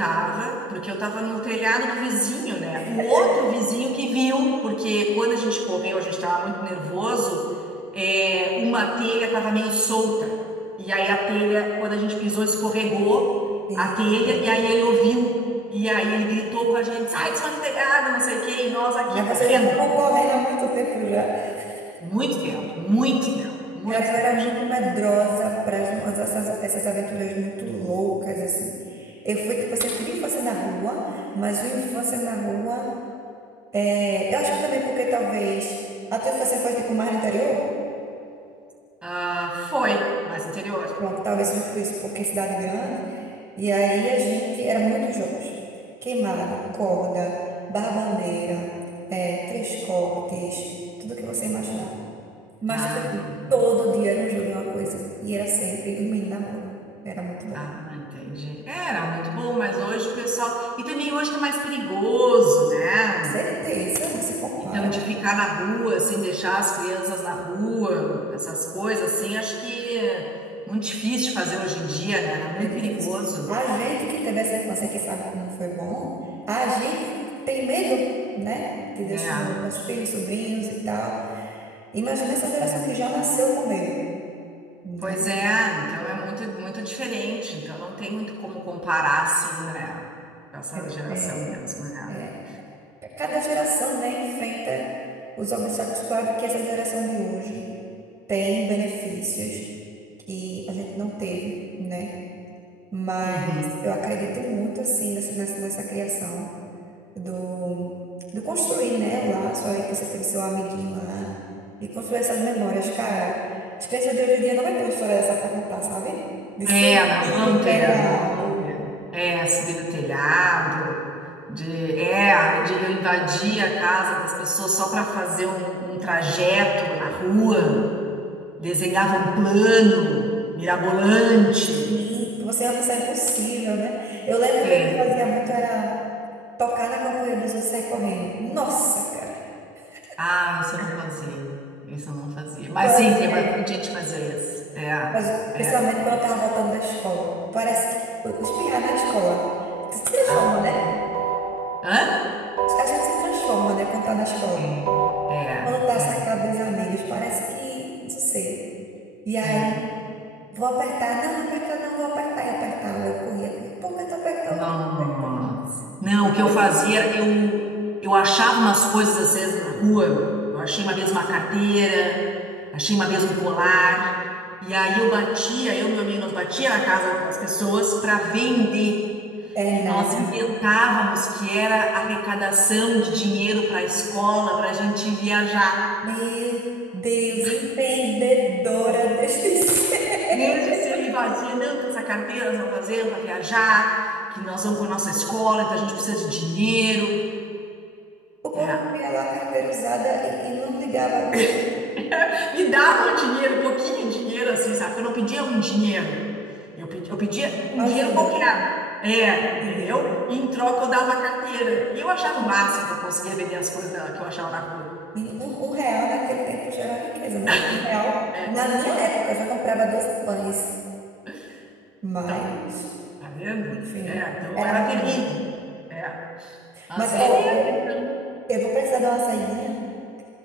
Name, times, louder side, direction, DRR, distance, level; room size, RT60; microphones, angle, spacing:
voice 1, 0.0-7.4 7.9-10.4 10.8-13.3 13.7-15.4 15.7-19.7 22.0-24.3 39.0-40.9 52.7-53.4 57.5-63.4 64.6-70.3 70.7-73.5 79.0-79.5 82.6-82.9 85.0-90.0 90.5-92.2 103.2-103.7 116.6-121.0 121.5-127.9 128.6-131.9 134.6-135.0 140.2-141.6 141.9-144.4 144.8-145.1 145.5-145.7 150.3-150.7 151.8-152.2 154.6-155.0 155.3-156.2 159.4-159.8 164.5-165.6 166.0-167.7 168.0-172.3 172.7-174.1 174.6-179.0 179.7-185.9 187.4-187.6 190.3-194.0 194.3-197.2 198.5-198.8 201.3-201.6 202.0-206.2 206.8-208.6 209.0-214.9 217.5-217.8 218.3-218.5 221.3-221.5 222.3-222.4 223.2-225.4 225.9-226.5 226.9-228.2, right 1 dB, 10° right, -1 dB, 7.4 m, -23 dB
voice 2, 2.7-3.0 13.7-13.9 14.2-14.4 19.1-21.7 23.9-32.9 33.7-35.7 36.1-37.7 41.0-43.3 43.6-45.5 46.0-47.4 47.7-48.7 49.1-50.6 51.0-51.9 52.6-56.6 57.0-57.6 63.3-65.0 72.6-73.1 73.5-76.1 76.5-78.1 78.3-81.6 81.9-84.0 84.8-85.3 90.7-91.5 92.1-92.3 93.2-94.9 95.4-97.7 98.3-99.6 100.3-102.1 102.9-106.5 107.1-107.9 108.3-111.3 111.8-113.6 113.9-116.2 116.6-118.7 127.4-127.9 131.9-136.0 136.6-139.4 139.9-140.0 142.8-143.5 145.1-147.9 148.2-150.8 152.7-154.7 155.6-158.6 159.3-159.9 160.5-165.4 166.2-166.7 179.5-180.4 186.0-186.6 186.9-190.4 190.7-191.0 195.9-196.0 198.4-201.4 207.8-208.3 209.6-209.9 215.1-218.2 218.4-220.7 222.0-222.9 223.7-224.2 224.5-225.2 226.7-227.7 228.5-229.8, right 2 dB, 30° right, -2 dB, 6.3 m, -25 dB
sound 1, 148.3-155.4, right 7 dB, 75° right, 4.4 m, -26 dB
29.5 x 29.5 x 4.9 m, 2.5 s
supercardioid pair, 95°, 10 cm